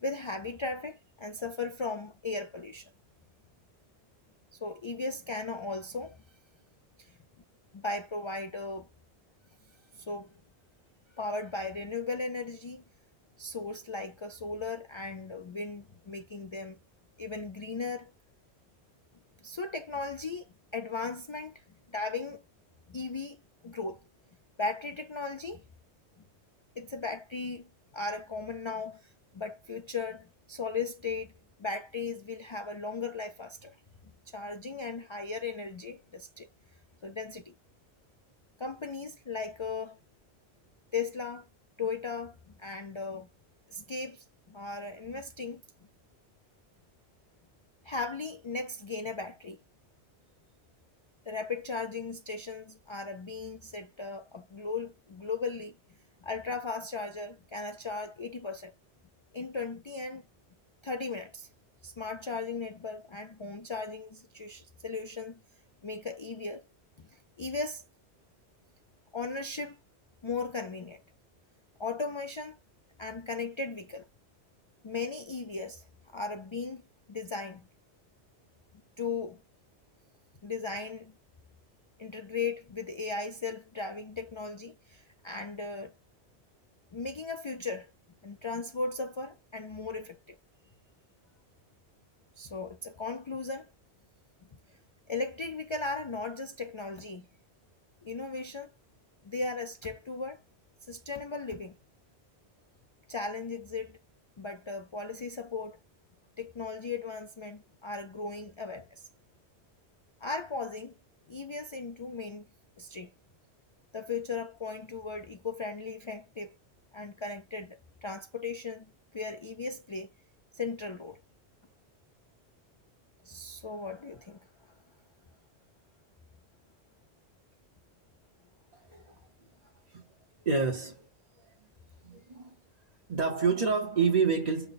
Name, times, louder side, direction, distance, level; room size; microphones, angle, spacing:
voice 1, 0.0-2.9 4.5-6.2 7.0-7.1 7.7-8.9 9.9-10.3 11.2-12.8 13.4-16.8 17.2-18.1 19.4-22.4 22.9-23.4 23.6-24.0 24.6-25.6 26.8-31.3 31.6-33.8 34.3-36.5 37.0-37.5 38.6-40.0 40.9-41.5 41.8-43.3 43.7-45.6 47.8-49.6 51.3-55.7 56.2-58.7 59.3-60.2 60.8-61.5 61.8-65.4 65.8-66.6 67.0-67.8 69.1-69.8 70.2-71.0 71.8-72.6 73.0-74.1 74.8-75.8 76.1-76.8 77.1-77.7 79.0-79.4 80.4-81.1 82.0-85.9 86.9-87.9 88.2-90.4 92.4-93.7 95.1-97.3 98.0-98.7 99.2-100.4 100.8-101.8 103.1-104.0 104.4-105.8 106.4-109.1 110.2-110.9 111.3-112.5 112.8-113.1 113.9-116.5 116.9-118.9 119.1-120.1 120.5-121.2 123.2-124.4, left 4 dB, 45° left, 0.3 m, -37 dB
voice 2, 128.7-129.1 129.9-130.0 130.4-131.0 132.0-132.5 133.1-134.7, right 5 dB, 40° right, 1.0 m, -28 dB
5.8 x 2.2 x 3.9 m
omnidirectional pair, 1.1 m